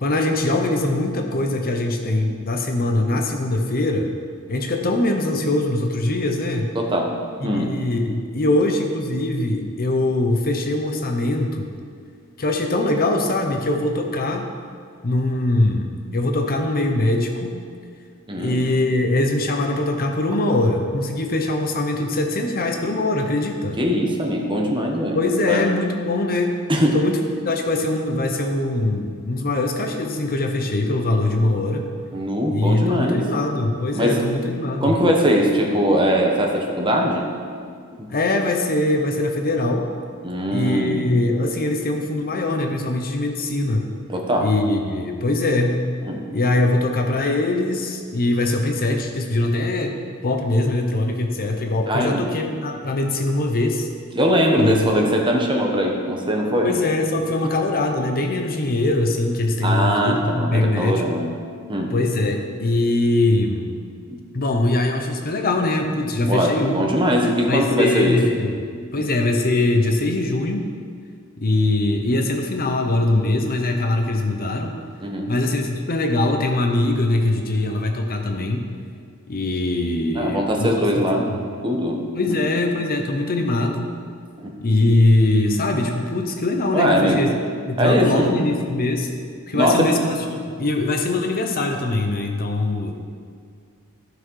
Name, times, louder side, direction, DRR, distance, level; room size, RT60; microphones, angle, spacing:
voice 1, 0.0-4.1 4.5-6.7 7.4-11.7 12.4-14.5 15.0-17.6 18.4-23.8 25.1-26.5 26.9-27.2 27.4-31.8 32.5-34.9 38.1-39.8 40.5-43.9 44.4-45.8 46.3-49.9 50.2-53.9 54.6-54.8 56.6-61.0 61.9-63.7 64.3-66.8 67.5-68.7 68.9-70.7 71.4-74.8 75.3-78.7 79.3-81.4 82.2-83.9 84.6-87.3 87.7-89.1 89.5-92.9, left 2 dB, 40° left, 3 dB, 0.9 m, -22 dB
voice 2, 6.7-7.1 7.4-7.7 18.3-18.6 23.8-25.2 25.5-25.6 26.7-27.0 32.1-33.2 33.9-34.2 34.8-37.3 38.0-38.1 40.2-41.2 44.1-44.5 46.1-46.2 51.9-52.2 54.1-56.7 59.6-61.3 61.7-61.9 64.1-64.2 66.3-68.2 69.0-69.1 75.0-75.3 80.1-81.3 81.6-82.0 82.3-82.4 84.4-84.5 86.7-87.2 87.8-88.3 89.5-89.9, equal, 20° right, 1 dB, 1.2 m, -21 dB
14.5 x 6.1 x 4.7 m, 2.1 s
head